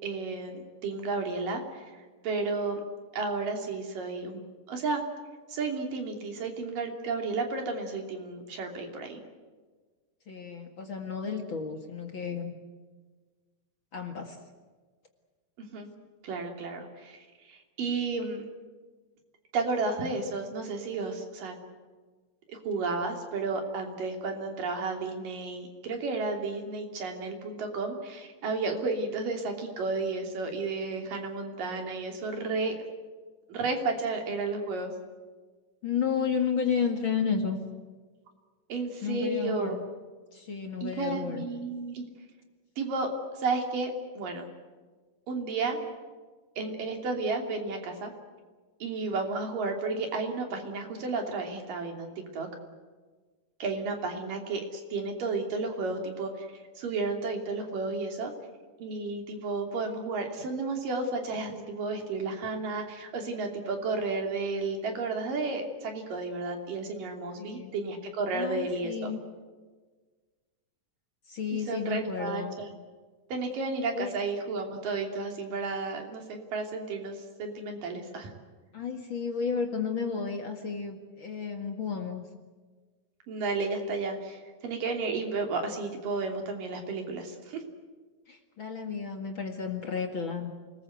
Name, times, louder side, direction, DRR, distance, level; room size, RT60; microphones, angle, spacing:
voice 1, 0.0-2.8 3.1-4.4 4.7-5.0 5.5-9.2 15.6-15.9 16.2-18.5 19.5-21.6 22.5-32.8 33.5-34.9 38.7-39.8 40.8-42.0 42.8-43.1 43.3-44.4 45.3-45.8 46.6-48.1 48.8-52.5 53.6-56.5 56.8-58.3 58.8-69.1 71.7-72.7 73.3-78.3 83.3-87.6, right 3 dB, 80° right, 3 dB, 4.6 m, -32 dB
voice 2, 10.3-12.5 13.9-14.4 35.8-37.6 39.0-39.8 40.3-41.4 67.4-67.7 68.3-69.2 71.3-72.5 74.0-74.1 78.7-82.2 88.3-90.5, left 6 dB, 40° left, 4 dB, 2.4 m, -32 dB
27.5 x 20.5 x 8.0 m, 1.4 s
omnidirectional pair, 3.8 m